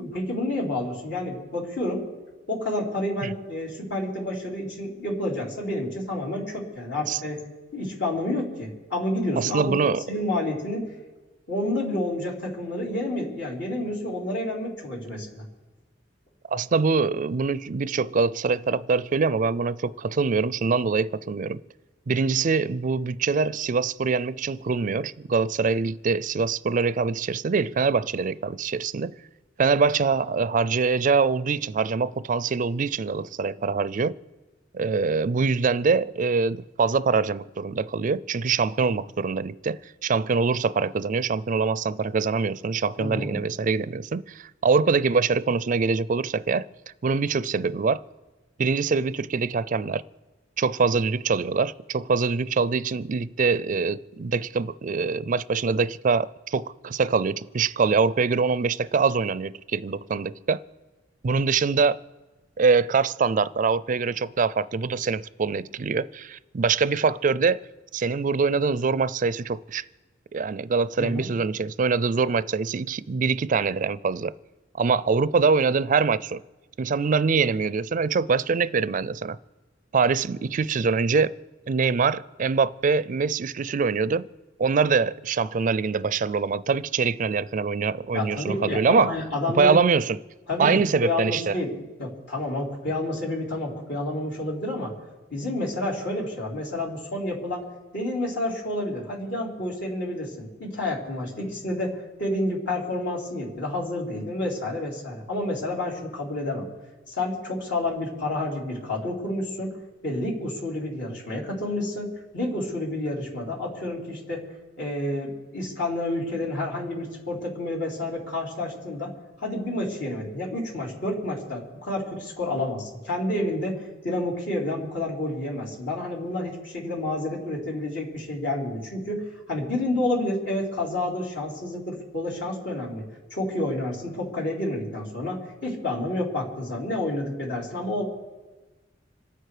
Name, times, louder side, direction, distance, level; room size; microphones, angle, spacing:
voice 1, 0.0-2.0 2.5-7.4 7.7-9.7 10.1-10.9 11.5-15.4 43.0-43.4 71.0-71.3 88.1-89.8 90.5-91.7 92.0-94.9 95.3-97.6 97.9-106.7 107.1-109.7 110.0-114.5 114.8-119.1 119.4-133.1 133.3-138.0, left 1 dB, 70° left, 4.3 m, -29 dB
voice 2, 9.4-10.0 16.5-21.6 22.1-29.1 29.6-34.1 34.7-46.6 47.0-48.0 48.6-50.0 50.6-60.6 61.2-62.0 62.6-67.6 67.9-69.8 70.3-74.3 74.7-76.4 76.8-79.4 79.9-81.3 81.7-84.3 84.6-89.1 89.6-90.2 90.6-91.6, right 4 dB, 45° right, 0.4 m, -24 dB
27.0 x 9.1 x 5.0 m
head